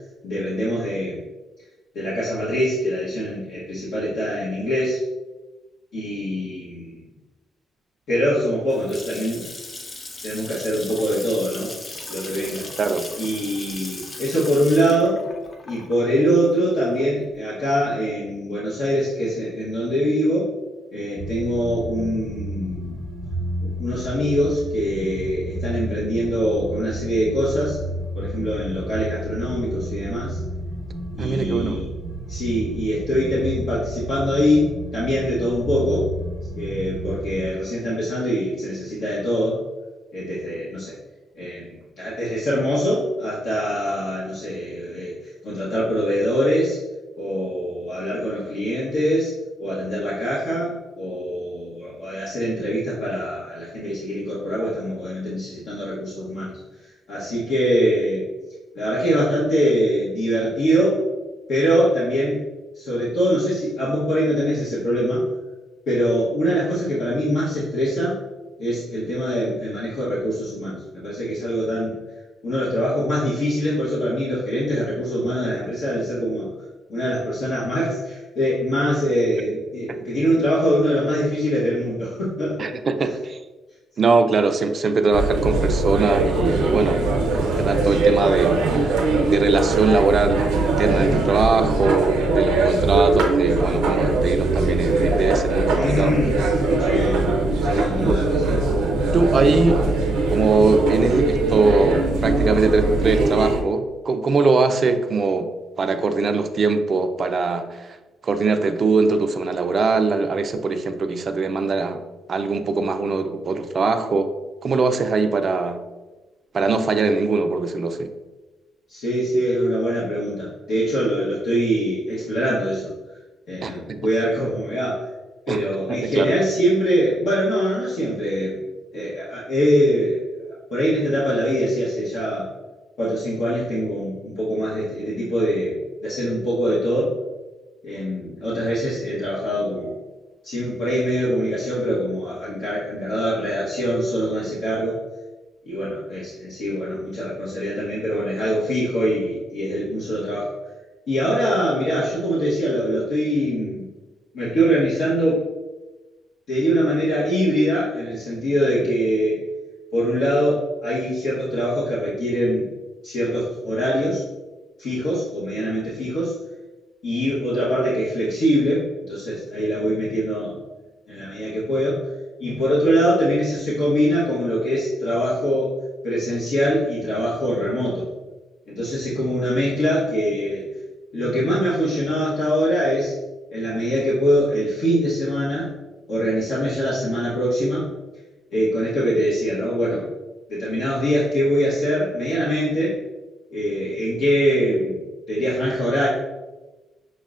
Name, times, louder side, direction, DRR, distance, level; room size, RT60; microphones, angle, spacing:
voice 1, 0.2-1.2 1.9-5.0 5.9-7.1 8.1-9.4 10.2-11.7 12.1-12.6 13.2-15.3 15.7-20.5 20.9-22.9 23.6-27.8 28.1-30.4 31.1-31.9 32.3-34.6 34.9-36.1 36.5-39.6 40.1-40.9 41.4-46.8 47.2-49.3 49.6-56.5 57.1-58.3 58.7-61.1 61.5-62.4 62.7-65.2 65.9-68.2 68.6-72.0 72.4-76.5 76.9-82.7 83.0-83.1 83.9-84.1 95.7-96.4 96.8-97.2 97.6-98.6 118.9-122.9 123.5-125.1 125.5-128.6 128.9-130.2 130.4-132.5 133.0-137.1 137.8-140.0 140.4-145.0 145.6-150.6 151.1-153.9 154.3-155.5 156.5-159.4 159.9-162.7 163.0-164.2 164.8-166.3 167.0-170.6 171.1-172.1 172.4-175.7 176.0-178.0 178.7-180.7 181.1-183.1 183.5-185.7 186.1-187.9 188.5-190.1 190.5-193.0 193.5-196.1, equal, 70° left, -8 dB, 0.9 m, -23 dB
Water tap faucet / Sink (filling or washing) / Splash splatter, 8.5-17.3, left 2 dB, 40° left, 0.6 m, -37 dB
voice 2, 12.8-13.1 31.2-31.9 79.9-80.0 82.6-83.4 84.0-87.0 87.3-88.6 89.3-96.1 98.1-98.2 99.1-99.8 100.3-105.5 105.8-108.0 108.2-112.0 112.3-114.3 114.6-115.8 116.5-118.1 123.6-124.0 125.5-126.4, right 4 dB, 45° right, 7 dB, 0.3 m, -21 dB
sound 1, 21.2-37.5, right 1 dB, 5° right, 0.6 m, -31 dB
sound 2, 85.1-103.6, right 3 dB, 90° right, 0.6 m, -21 dB
6.2 x 2.1 x 2.4 m, 1.1 s
cardioid pair, 90°, 0 cm